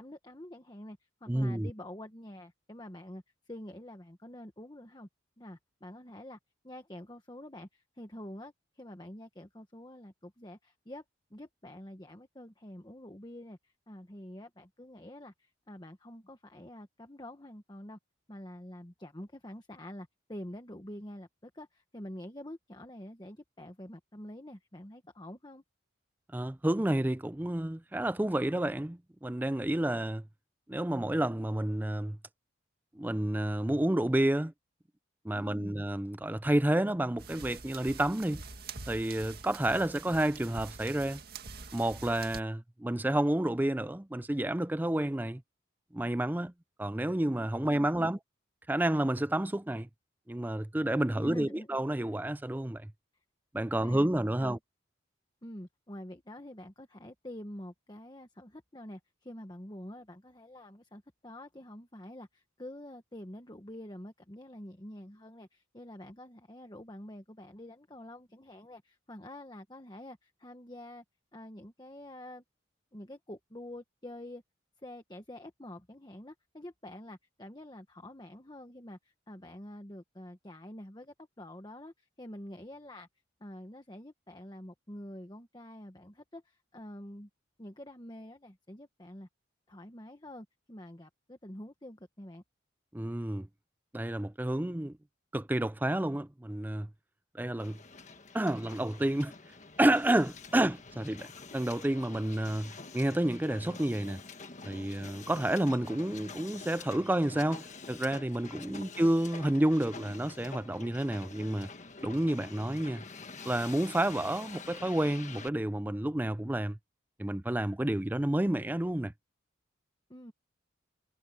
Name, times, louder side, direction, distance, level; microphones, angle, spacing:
voice 1, 0.0-5.1 5.4-6.4 6.6-11.0 11.3-18.0 18.3-25.6 35.3-35.7 47.6-48.1 51.1-51.7 53.8-54.1 54.4-54.6 55.4-71.0 71.3-72.4 72.9-74.4 74.8-83.1 83.4-87.3 87.6-89.3 89.7-92.4 108.5-109.0 120.1-120.3, left 1 dB, 20° left, 1.3 m, -47 dB
voice 2, 1.3-1.7 26.3-30.2 30.7-32.2 32.9-34.5 35.2-38.4 38.9-41.2 41.7-45.4 45.9-46.5 46.8-48.2 48.7-49.9 50.3-52.9 53.5-54.6 92.9-93.5 93.9-94.9 95.3-96.9 97.3-97.8 98.3-99.3 99.8-101.3 101.5-104.2 104.6-111.7 112.0-113.0 113.4-116.8 117.2-119.1, right 1 dB, 10° right, 0.4 m, -30 dB
sound 1, 37.2-42.4, right 4 dB, 50° right, 2.2 m, -45 dB
Hiss, 97.6-115.5, left 4 dB, 35° left, 1.5 m, -47 dB
head